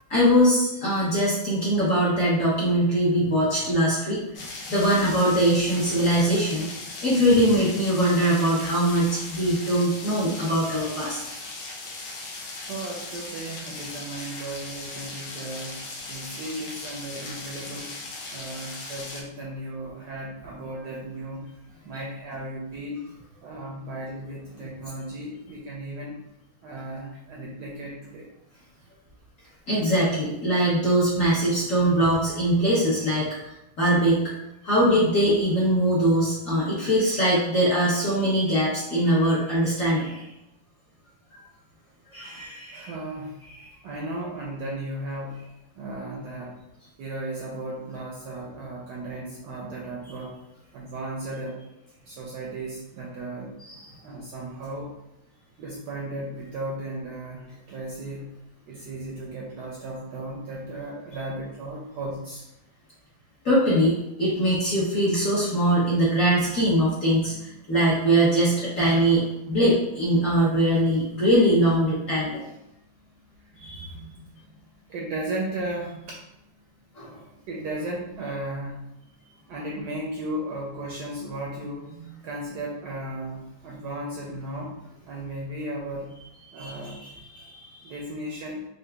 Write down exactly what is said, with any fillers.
I was uh, just thinking about that documentary we watched last week, the one about the Asian civilization. It really made me wonder about how much we don't know about our past. Oh, absolutely. It is a mind-blowing, isn't it? Uh, you see this and the incredible uh, perception you had about that new might have you been uh, while with technology. We can even uh, replicate today. Exactly, like those massive stone blocks in places like Barbik. How did they even move those? Uh, it feels like there are so many gaps in our understanding. Uh, I know, and then you have uh, the hero is about loss or uh, contents of that adva- advanced societies that uh, uh, somehow responded without and uh, tracy. It's easy to get lost of down that uh, rabbit hole holes. Totally, it makes you feel so small in the grand scheme of things, like we are just a tiny blip in a really, really long timeline. It doesn't. Uh, it doesn't. Uh, and it make you uh, questions what you consider uh, advanced now and maybe our uh, definition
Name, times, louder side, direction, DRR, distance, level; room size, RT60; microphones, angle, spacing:
voice 1, 0.1-6.7 7.0-11.2 29.7-33.3 33.8-34.2 34.6-40.2 42.1-42.9 53.7-53.9 63.4-72.4 73.6-73.8 77.0-77.2 86.5-87.7, right 1 dB, 55° left, -8 dB, 1.0 m, -22 dB
sound 1, 4.3-19.2, left 3 dB, 75° left, 1.4 m, -38 dB
voice 2, 12.7-18.0 18.3-21.5 21.8-23.0 23.4-26.2 26.6-28.3 42.7-43.4 43.8-45.4 45.8-46.5 47.0-50.4 50.7-51.5 52.0-53.5 54.0-55.0 55.6-58.3 58.7-62.4 73.6-74.2 74.9-76.2 77.5-78.8 79.5-84.7 85.1-86.1 86.5-87.0 87.8-88.6, right 1 dB, 75° right, -3 dB, 1.0 m, -35 dB
4.6 x 2.4 x 2.3 m, 0.87 s
omnidirectional pair, 2.2 m